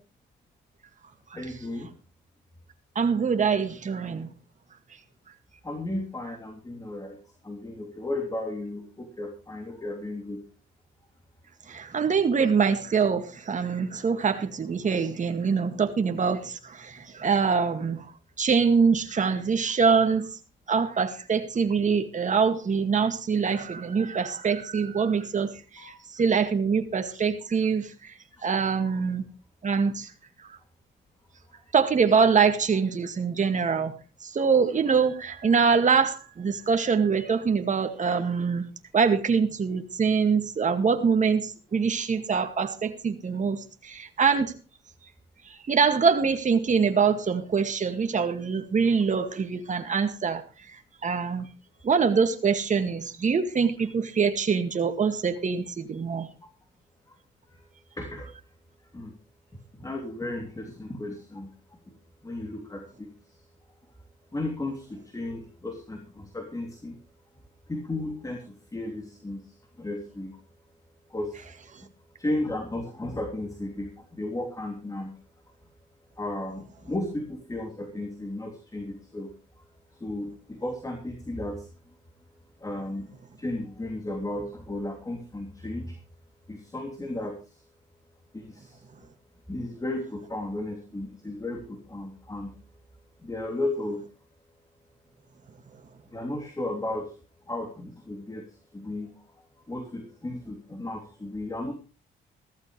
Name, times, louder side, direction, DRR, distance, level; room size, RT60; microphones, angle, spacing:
voice 1, 1.3-1.9 5.6-7.2 7.4-10.4 25.8-26.0 28.3-28.9 57.1-57.2 57.5-57.6 58.0-58.3 58.9-59.1 59.7-61.9 62.2-63.4 64.3-67.0 67.7-70.4 71.1-71.5 71.8-71.9 72.2-75.1 76.2-79.3 79.6-79.7 79.9-81.7 82.6-83.1 83.4-86.0 86.5-87.6 88.3-88.9 89.5-92.5 93.2-94.0 96.1-97.2 97.5-99.1 99.7-101.7, left 1 dB, 15° left, 4 dB, 3.0 m, -34 dB
voice 2, 3.0-4.3 11.7-18.1 18.4-20.3 20.7-28.1 28.4-29.2 29.6-30.1 31.7-33.9 34.2-38.7 38.9-44.5 45.7-50.4 51.0-51.5 51.8-56.3, right 5 dB, 40° right, 6 dB, 2.1 m, -24 dB
15.5 x 14.5 x 3.3 m, 0.33 s
cardioid pair, 90°, 20 cm